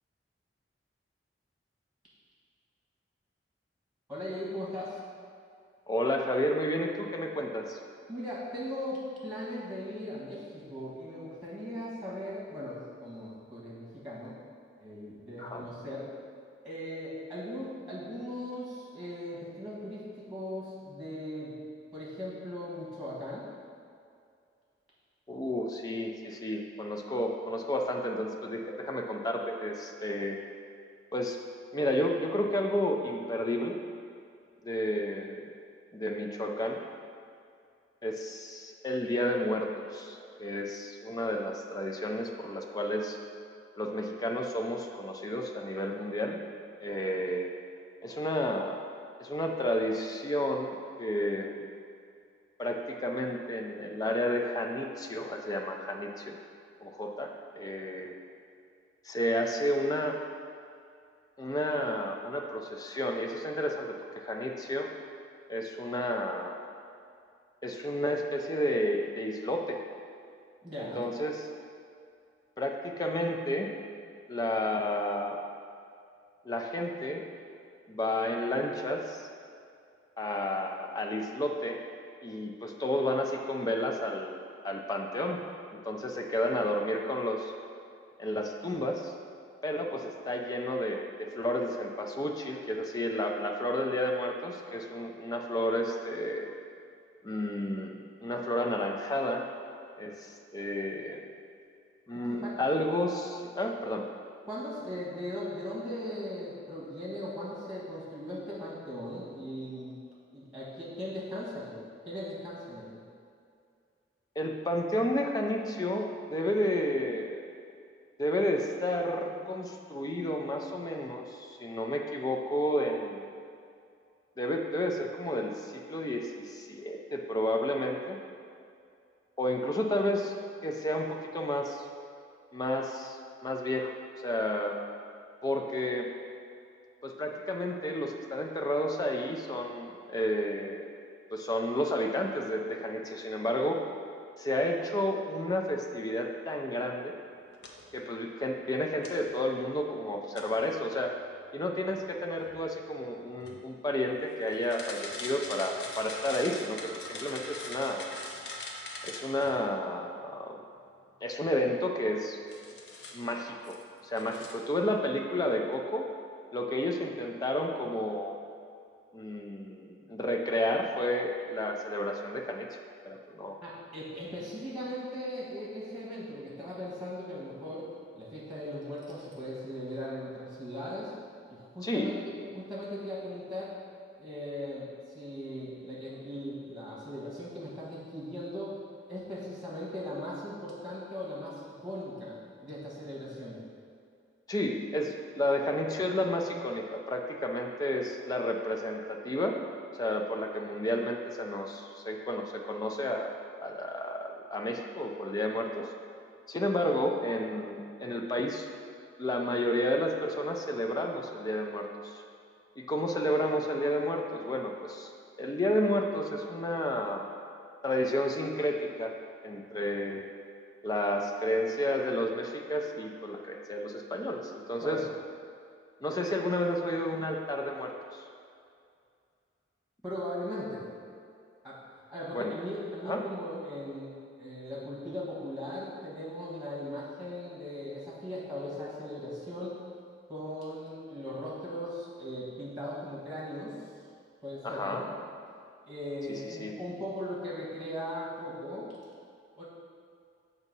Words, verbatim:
Hola Yair, ¿cómo estás? Hola Javier, muy bien. ¿Y tú qué me cuentas? Mira, tengo planes de ir a México y me gustaría saber, bueno, como tú eres mexicano, eh, debes Ajá. conocer eh, algunos, algunos eh, destinos turísticos de, por ejemplo, Michoacán. Uh, sí, sí, sí. Conozco, conozco bastante, entonces pues deja- déjame contarte. Este, pues mira, yo, yo creo que algo imperdible de, de Michoacán es el Día de Muertos, que es una de las tradiciones por las cuales los mexicanos somos conocidos a nivel mundial. Eh, es una, es una tradición que prácticamente en el área de Janitzio, así se llama Janitzio, con J, eh, se hace una, una, una procesión, y eso es interesante porque Janitzio es una, es una especie de, de islote. Ya. Entonces, prácticamente la, la gente va en lanchas a- al islote y pues todos van así con velas al, al panteón. Entonces se quedan a dormir con los, en las tumbas, pero pues está lleno de, de flores de cempasúchil, que es así la, la flor del Día de Muertos, que es un- una flor, este, mm, una flor anaranjada, este, mm, Disculpa, algo, si- ah, perdón. ¿cuándo, se- eh, de, dó- de dónde proviene o cuándo se construyó este panteón y, y a qui- quién descansa aquí? ¿Quiénes descansan ahí? El panteón de Janitzio debe de, debe de estar construido más o menos, si no me equivoco, en, debe, debe de ser como del siglo diecisiete probablemente, o incluso tal vez que sea un poquito más, más, más viejo. O sea, porque pues prácticamente los que están enterrados ahí son, eh, pues son los habitantes de, de Janitzio. Sin embargo, se ha hecho una festividad tan grande que pues gen- viene gente de todo el mundo como a observar eso, o sea, y no tienes que tener tú así como un, un pariente que haya fallecido para, para estar ahí, sino que pues simplemente es una, es una, es un evento que es mágico, o sea, mágico. Tú ves la película de Coco, lo que ellos intentaron como mm, recrear fue la celebración de Janitzio, pero pues no. Ah, e- específicamente e- ese evento, porque estaba pensando que a lo mejor la fiesta de los muertos se puede celebrar en otras ciudades y Sí, justamente, justamente te iba a preguntar eh, si la, que- l- la celebración que me estás describiendo es precisamente la más importante o la más icónica de estas celebraciones. sí, es, la de Janitzio es la más icónica, prácticamente es la representativa, o sea, por la que mundialmente se nos, se, bueno, se conoce a, a, la- a México por el Día de Muertos. Sin embargo, en, en el país, la mayoría de las personas celebramos el Día de Muertos. ¿Y cómo celebramos el Día de Muertos? Bueno, pues el Día de Muertos es una tradición sincrética entre las creencias de los mexicas y pues la creencia de los españoles. Entonces, Correcto. no sé si alguna vez has oído de un altar de muertos. Probablemente. Ah, ah, porque a Bueno, mí, a mí ajá, como en, en la cultura popular tenemos la imagen de esa fiesta o esa celebración con los rostros eh, pintados como cráneos, puede ser, ajá, ¿no? sí, Eh, sí, un, sí. un poco lo que recrea Coco. O-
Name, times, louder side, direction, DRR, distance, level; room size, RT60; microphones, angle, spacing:
voice 1, 4.1-5.0 8.1-14.4 14.8-16.0 16.6-21.6 21.9-23.5 70.6-71.0 102.2-102.6 104.5-110.0 110.3-111.8 112.0-112.9 173.6-177.9 178.1-181.1 181.5-182.2 182.5-183.7 184.2-188.8 189.1-192.4 192.6-193.6 224.8-225.0 230.0-230.9 231.6-239.7 240.3-243.9 244.4-245.1 245.8-248.9 249.6-249.7, left 1 dB, 5° right, -8 dB, 1.4 m, -39 dB
voice 2, 5.9-7.8 15.4-15.7 25.3-30.4 31.1-31.4 31.7-33.8 34.6-35.5 35.9-36.8 38.0-43.2 43.8-46.4 46.8-47.5 48.0-48.8 49.2-51.6 52.6-56.4 56.8-58.1 59.0-60.2 61.4-64.9 65.5-66.6 67.6-69.8 70.8-71.5 72.6-73.7 74.3-75.4 76.4-77.2 77.9-79.2 80.2-81.8 82.2-85.4 85.7-87.5 88.2-89.1 89.6-96.5 97.2-99.4 100.0-101.3 102.1-104.0 114.4-117.4 118.2-123.3 124.4-128.2 129.4-130.3 130.6-131.8 132.5-134.8 135.4-136.1 137.0-140.9 141.3-143.8 144.4-147.1 147.9-151.1 151.5-158.1 159.0-160.6 161.2-162.4 163.1-166.1 166.5-168.3 169.1-172.8 173.0-173.6 181.8-182.1 194.5-199.5 200.0-203.3 203.6-205.9 206.5-208.7 209.2-212.2 212.8-215.1 215.4-217.3 217.8-219.1 219.4-220.3 220.8-225.0 226.0-228.2 232.3-232.5 233.0-233.2 244.6-245.0 246.3-246.7, left 1 dB, 20° left, 3 dB, 0.4 m, -31 dB
sound 1, 147.5-147.9 149.0-149.3 150.4-150.7 152.4-152.9 153.4-153.6 154.0-159.6 162.5-163.3 163.6-163.8 164.2-164.5, left 2 dB, 75° left, 0.7 m, -42 dB
7.0 x 2.7 x 5.3 m, 2.3 s
head